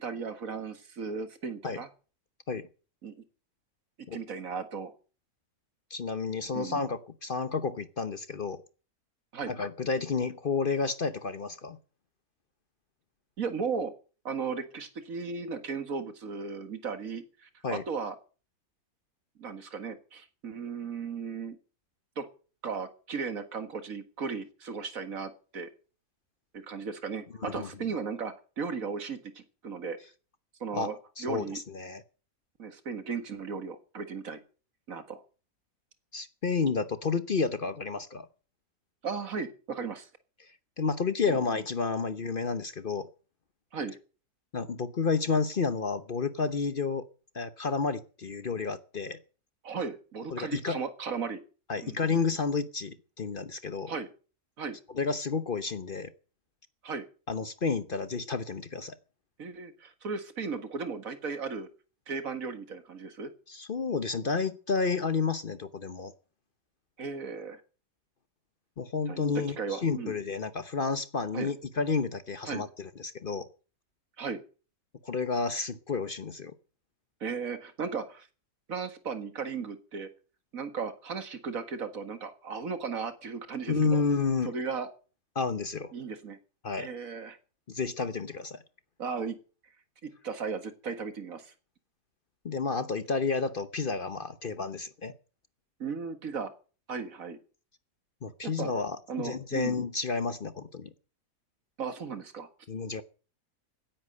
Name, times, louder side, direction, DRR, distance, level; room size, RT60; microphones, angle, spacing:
voice 1, 0.0-1.9 3.0-3.1 4.1-4.9 6.5-6.8 9.3-9.5 13.4-13.9 14.2-18.2 19.4-21.6 22.2-22.3 22.6-25.7 26.5-30.0 30.6-31.0 31.2-31.6 32.6-34.4 34.9-35.2 39.0-40.1 41.3-41.4 43.7-44.0 49.6-51.4 51.8-52.0 53.9-54.1 54.6-54.8 56.8-57.1 59.4-61.7 62.1-63.3 67.0-67.6 69.1-69.2 69.6-70.1 71.3-71.5 72.5-72.6 74.2-74.4 77.2-78.3 78.7-80.1 80.5-84.0 84.5-84.9 85.9-86.4 86.8-87.4 89.0-89.4 90.0-91.5 95.8-96.5 96.9-97.4 98.6-98.7 99.1-99.8 101.8-102.5, right 5 dB, 70° right, 10 dB, 2.1 m, -36 dB
voice 2, 5.9-8.6 9.5-11.8 17.6-17.8 27.6-27.7 30.7-32.0 36.1-38.3 40.8-43.1 44.5-47.0 47.3-49.2 50.3-50.8 51.7-53.9 54.9-56.1 57.3-59.0 63.5-66.1 68.8-73.5 75.0-76.5 83.7-84.5 85.3-85.9 86.6-86.9 87.7-88.6 92.4-95.1 98.2-100.9 102.7-103.0, left 4 dB, 45° left, 12 dB, 1.0 m, -31 dB
16.5 x 10.0 x 6.5 m, 0.37 s
omnidirectional pair, 1.5 m